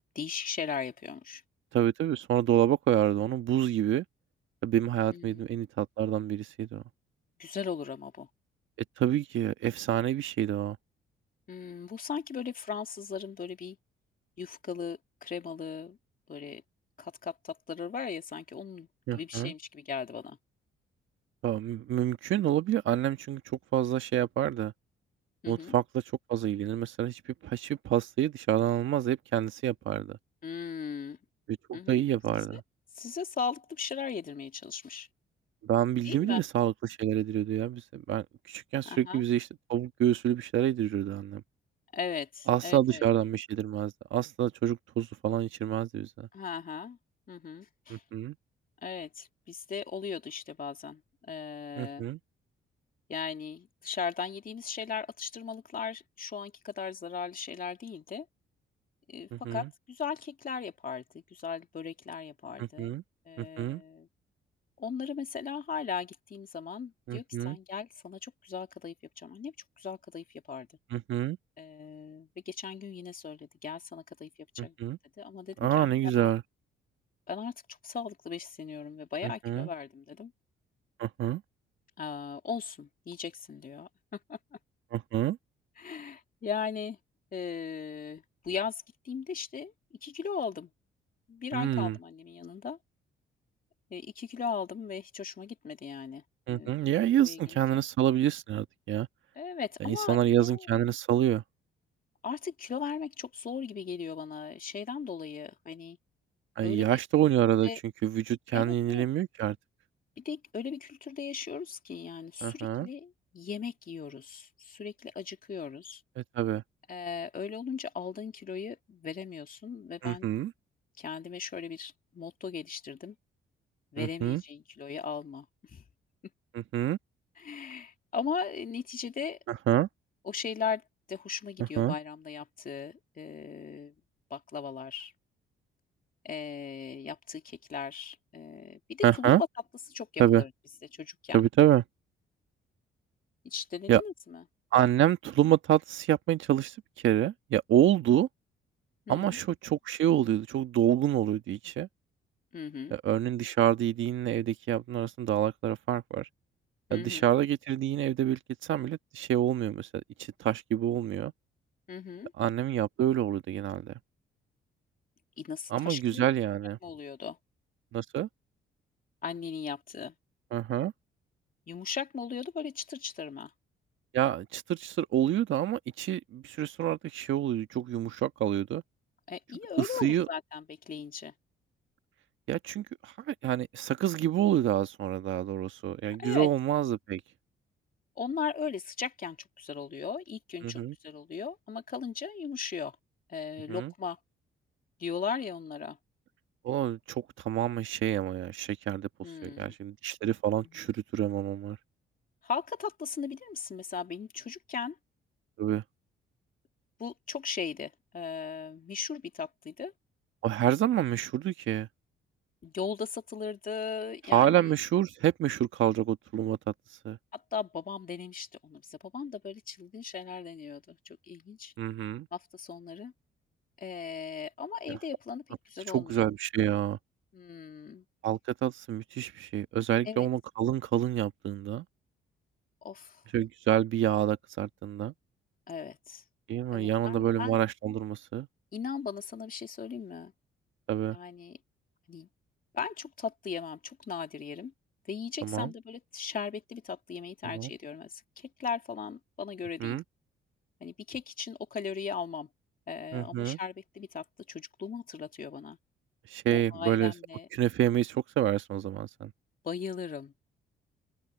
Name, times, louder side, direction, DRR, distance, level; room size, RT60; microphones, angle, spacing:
voice 1, 0.1-1.4 5.1-5.4 7.4-8.3 11.5-13.8 14.4-16.0 16.3-16.6 17.0-20.4 25.4-25.7 30.4-31.2 31.7-32.0 32.4-32.6 32.9-35.1 36.0-36.4 38.9-39.2 41.9-43.1 46.3-47.0 47.3-48.0 48.8-52.1 53.1-58.2 59.1-63.0 63.3-64.1 64.8-70.7 71.6-74.3 74.6-74.7 75.2-76.3 77.3-80.3 82.0-84.6 85.8-87.0 87.3-89.7 90.0-90.7 91.3-92.8 93.9-96.2 96.5-96.9 97.2-97.6 99.4-100.7 102.2-106.0 106.6-107.0 107.6-107.8 108.5-109.0 110.2-116.0 116.9-120.3 121.0-123.1 123.9-125.8 127.4-129.4 130.2-130.8 131.1-133.9 134.3-135.1 136.2-139.4 139.9-140.5 141.0-141.4 143.4-144.4 149.1-149.4 152.5-153.0 156.9-157.3 161.9-162.3 165.4-166.3 166.8-167.4 169.2-170.1 171.7-173.5 179.3-181.3 186.2-186.5 188.2-192.9 193.3-194.2 195.0-196.0 199.2-199.8 200.6-200.8 202.4-205.0 207.0-209.9 212.6-214.7 217.3-221.7 222.3-223.1 223.8-226.3 227.3-228.0 230.0-230.3 232.8-233.2 235.7-236.2 236.7-237.6 238.7-240.3 241.1-241.6 242.1-242.3 242.7-244.7 245.1-250.0 250.8-252.5 252.9-255.8 256.5-257.5 259.6-260.3, left 6 dB, 45° left, 2.6 m, -38 dB
voice 2, 1.7-4.0 4.6-6.8 9.0-10.8 19.1-19.5 21.4-23.4 23.7-24.7 25.5-26.0 26.3-30.2 31.7-32.6 35.6-41.4 42.5-46.3 47.9-48.3 51.8-52.2 59.3-59.7 62.6-63.0 63.4-63.8 67.1-67.6 70.9-71.4 74.6-75.0 75.6-76.4 79.2-79.7 81.0-81.4 84.9-85.4 91.5-92.0 96.5-99.1 99.8-101.4 106.6-107.7 108.0-109.6 112.4-112.9 116.2-116.6 120.0-120.5 124.0-124.4 126.5-127.0 129.5-129.9 131.6-131.9 139.0-139.4 140.2-140.4 141.3-141.8 143.9-144.0 144.7-146.8 147.0-148.3 149.1-151.9 152.9-156.3 156.9-160.0 160.4-161.3 162.4-163.9 165.7-166.8 167.9-168.3 170.5-170.9 174.1-178.8 179.8-180.3 182.5-187.2 190.6-190.9 193.7-193.9 196.6-199.1 199.4-201.8 205.6-205.8 210.4-211.9 214.3-216.6 217.0-217.2 221.8-222.3 225.9-227.0 228.2-231.8 233.3-235.1 236.5-238.5 240.9-241.2 245.4-245.7 247.4-247.7 249.8-250.0 253.1-253.6 256.3-257.1 257.5-259.3, right 12 dB, 75° right, 1.4 m, -27 dB
open air
cardioid pair, 90°, 20 cm